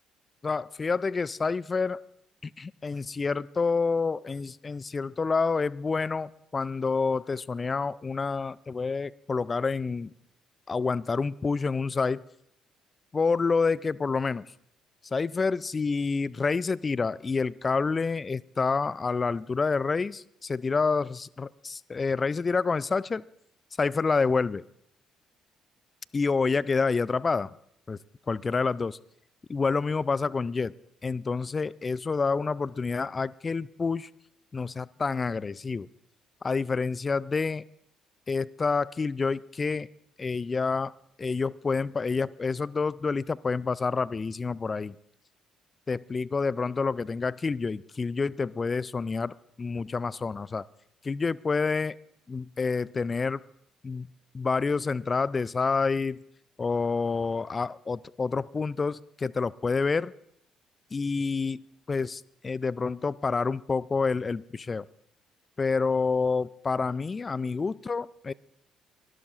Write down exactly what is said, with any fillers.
O sea, fíjate que Cypher en cierto, en, en cierto lado es bueno cuando te sonea una, te puede colocar en aguantar un push en un side, por lo de que por lo menos Cypher, si Raze se tira y el cable está a la altura de Raze, se tira, eh, Raze se tira con el Satchel, Cypher la devuelve y o ella queda ahí atrapada, pues cualquiera de las dos. Igual lo mismo pasa con Jet. Entonces eso da una oportunidad a que el push no sea tan agresivo. A diferencia de esta Killjoy que ella, ellos pueden, ellas, esos dos duelistas pueden pasar rapidísimo por ahí. Te explico de pronto lo que tenga Killjoy. Killjoy te puede zonear mucha más zona. O sea, Killjoy puede eh, tener varios entradas de side o a, ot otros puntos que te los puede ver y pues eh, de pronto parar un poco el, el pusheo. Pero para mí, a mi gusto, eh,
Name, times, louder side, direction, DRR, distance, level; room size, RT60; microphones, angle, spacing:
voice 1, 0.4-2.0 2.4-10.1 10.7-12.2 13.1-14.5 15.1-23.2 23.8-24.6 26.1-27.5 27.9-28.0 28.3-29.0 29.5-30.7 31.0-34.1 34.5-35.9 36.4-37.6 38.3-39.9 40.2-40.9 41.2-45.0 45.9-50.6 51.0-52.0 52.3-53.4 53.8-54.1 54.3-56.2 56.6-60.1 60.9-61.6 61.9-64.9 65.6-68.3, left 4 dB, 35° left, 22 dB, 0.4 m, -28 dB
23.0 x 12.5 x 2.6 m, 0.71 s
hypercardioid pair, 50°, 0 cm